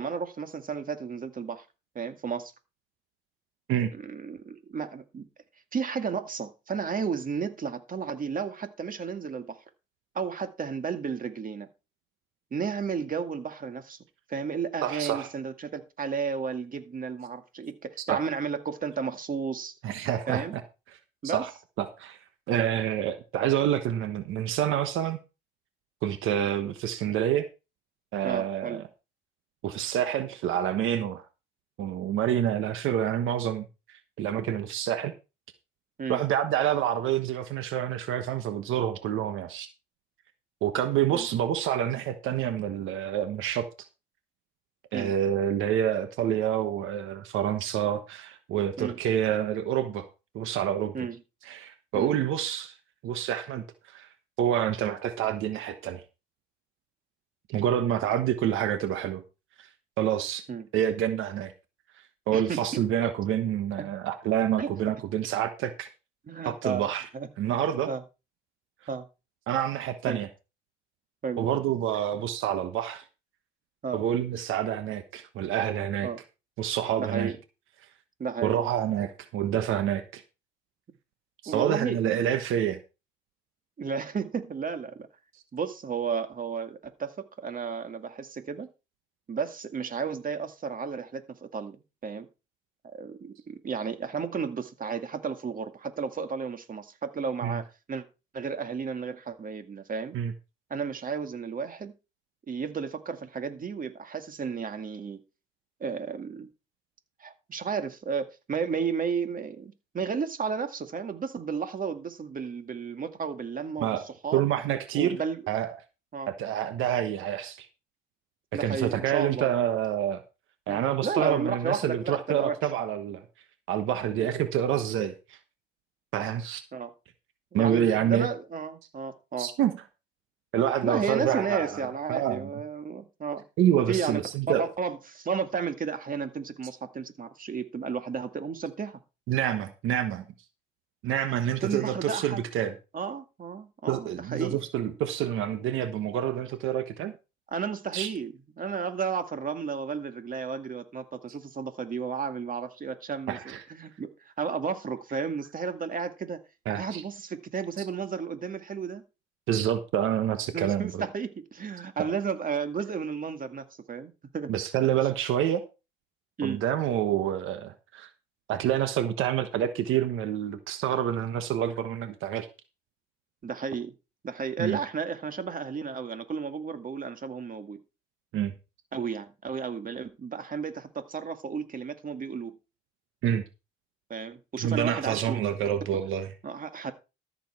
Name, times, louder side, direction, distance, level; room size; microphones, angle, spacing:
voice 1, 0.0-1.7 2.0-2.5 3.9-5.3 5.7-9.6 10.1-11.7 12.5-14.0 14.3-19.7 20.3-20.5 21.2-21.5 28.2-28.8 36.0-36.2 41.1-41.3 44.9-45.2 48.8-49.0 50.9-51.2 51.9-52.1 60.5-60.7 62.3-62.8 63.8-63.9 64.6-64.7 66.3-66.9 67.1-67.3 67.9-68.0 68.9-69.1 70.1-70.2 71.2-71.5 72.1-72.2 73.8-74.0 76.0-76.2 77.0-77.4 78.2-78.6 81.5-82.0 83.8-85.1 85.5-88.7 89.3-91.8 92.0-92.3 92.9-98.1 98.3-100.2 100.7-101.9 102.5-105.2 105.8-106.5 107.2-114.5 114.9-115.4 116.1-116.3 118.5-119.5 120.7-122.6 124.2-124.3 126.7-126.9 127.5-129.5 130.8-133.4 133.9-134.2 134.6-139.0 141.6-142.4 142.9-144.6 147.5-156.4 156.8-159.0 160.5-164.5 166.4-166.6 173.4-173.9 174.2-177.8 178.9-182.5 184.1-185.4 186.4-186.9, right 6 dB, 45° right, 2.0 m, -33 dB
voice 2, 14.8-15.3 18.0-18.2 19.8-20.6 21.3-21.5 21.8-22.2 22.5-25.2 26.0-27.5 28.1-28.8 29.6-31.2 31.8-33.7 34.2-35.1 36.1-39.7 40.6-43.7 44.9-50.0 50.3-50.9 51.5-52.7 53.0-54.1 54.4-56.0 57.5-59.2 59.6-59.7 60.0-60.4 60.7-61.5 62.3-65.9 66.4-67.0 67.4-67.9 69.5-70.3 71.4-73.0 73.9-76.1 76.6-77.3 78.4-80.2 81.4-82.8 97.4-97.6 100.1-100.3 113.8-114.0 114.3-115.2 115.5-115.8 116.3-117.7 118.6-120.2 120.7-123.2 123.7-125.4 126.1-126.6 127.5-128.3 129.4-129.7 130.5-131.7 132.1-132.4 133.6-134.6 139.3-140.2 141.0-142.7 143.9-147.1 147.9-148.1 153.3-153.6 156.7-157.0 159.5-161.0 162.0-162.1 164.5-165.6 166.4-168.1 168.5-172.5 174.6-174.8 178.3-178.5 183.2-183.4 184.6-186.3, right 10 dB, 90° right, 1.3 m, -27 dB
13.5 x 7.2 x 4.4 m
cardioid pair, 90°, 20 cm